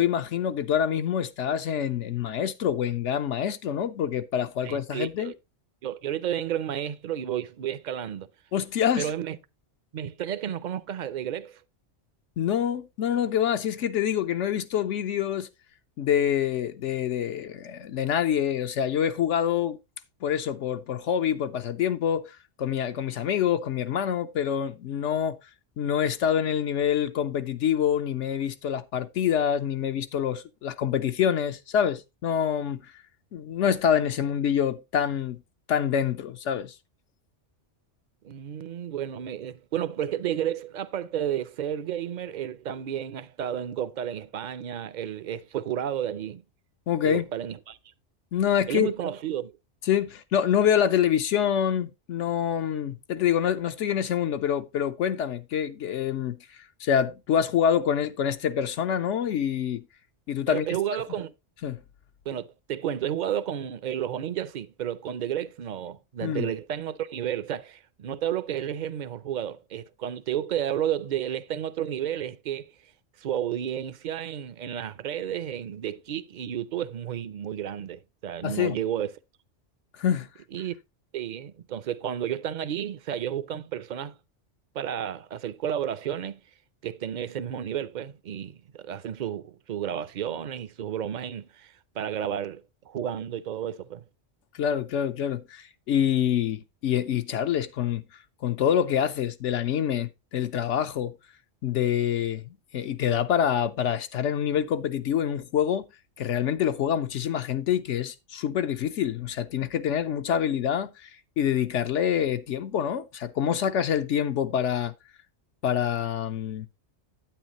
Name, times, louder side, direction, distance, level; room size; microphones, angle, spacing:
voice 1, 0.0-5.3 8.5-9.1 12.4-15.5 16.0-19.8 20.2-22.3 22.6-25.4 25.8-32.9 33.3-35.4 35.7-36.7 46.9-47.3 48.3-48.9 49.9-56.4 56.8-59.8 60.3-60.7 61.6-61.8 66.2-66.5 78.4-78.8 80.0-80.3 94.6-98.0 98.4-101.1 101.6-105.9 106.2-111.1 111.4-114.9 115.6-116.7, left 9 dB, 80° left, 1.0 m, -26 dB
voice 2, 4.6-5.3 5.8-8.3 9.0-9.4 9.9-11.6 38.2-46.4 47.0-47.8 48.7-49.6 60.5-61.3 62.3-72.7 73.2-79.1 80.5-80.8 81.1-84.2 84.7-86.4 86.8-94.0, right 10 dB, 55° right, 0.5 m, -32 dB
8.9 x 8.9 x 2.9 m
omnidirectional pair, 1.2 m